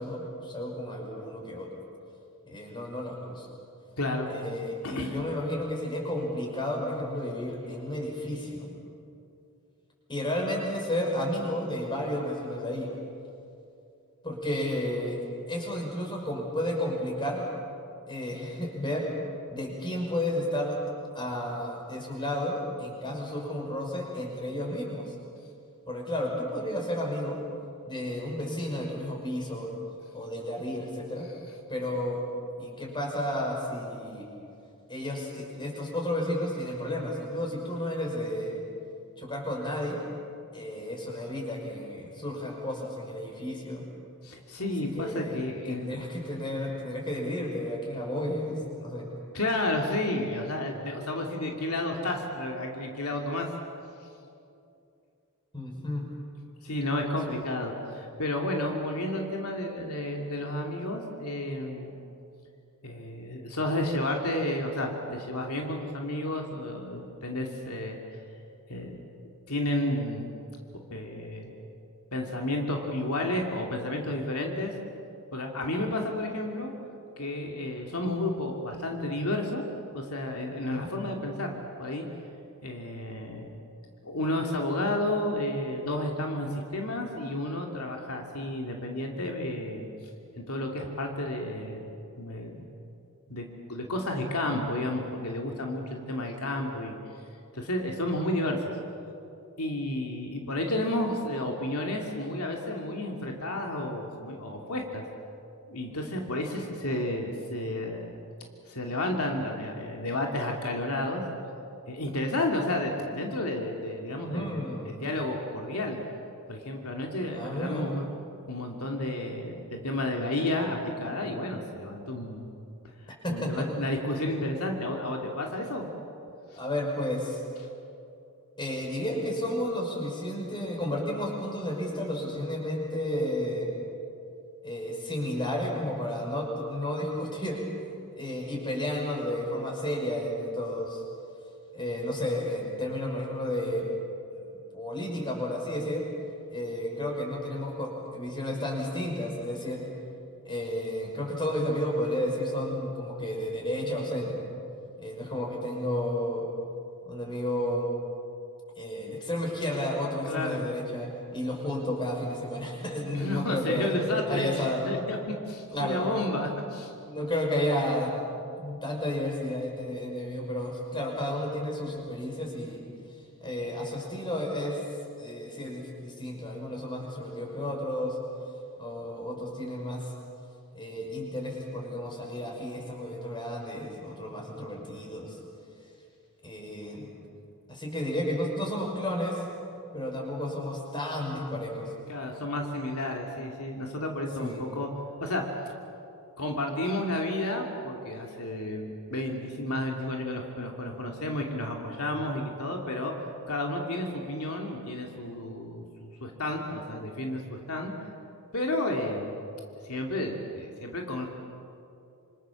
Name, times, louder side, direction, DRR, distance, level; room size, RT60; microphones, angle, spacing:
voice 1, 0.0-1.7 2.5-3.5 4.3-8.7 10.1-12.9 14.2-17.5 18.1-19.1 19.5-20.8 21.1-25.1 25.9-27.4 27.8-29.7 30.1-31.3 31.7-32.2 32.6-34.3 34.9-38.6 39.2-40.0 40.5-43.8 44.8-45.4 45.7-49.0 55.5-56.0 80.7-80.9 114.3-114.9 117.3-117.9 123.2-123.6 126.5-127.4 128.6-133.7 134.6-137.6 138.2-141.0 141.7-143.8 144.4-146.0 146.5-149.8 150.4-154.4 155.0-156.5 157.1-157.9 158.7-164.8 165.7-166.3 167.1-168.2 168.6-172.8 173.4-174.8 175.2-178.2 178.8-180.1 180.7-185.4 186.4-187.1 187.7-189.4 189.9-191.9 194.4-194.6, left 1 dB, 20° left, 0 dB, 5.7 m, -32 dB
voice 2, 4.0-4.3 4.8-5.2 44.2-46.0 49.3-53.5 56.6-62.0 62.8-68.0 68.7-69.0 69.5-70.3 70.9-71.5 72.1-74.7 75.3-76.7 77.2-79.7 79.9-82.1 82.6-83.5 84.0-89.9 90.3-91.9 92.2-92.7 93.3-97.0 97.5-98.6 99.6-105.0 105.7-108.1 108.7-111.2 111.9-116.0 116.5-118.1 118.5-122.5 123.3-125.9 126.5-126.6 160.2-160.6 163.1-164.5 164.8-165.2 165.5-166.9 192.1-194.9 195.2-195.5 196.4-203.1 203.5-207.9 208.5-209.3 209.8-211.3, left 1 dB, 80° left, 1 dB, 2.7 m, -31 dB
27.0 x 26.5 x 7.1 m, 2.6 s
head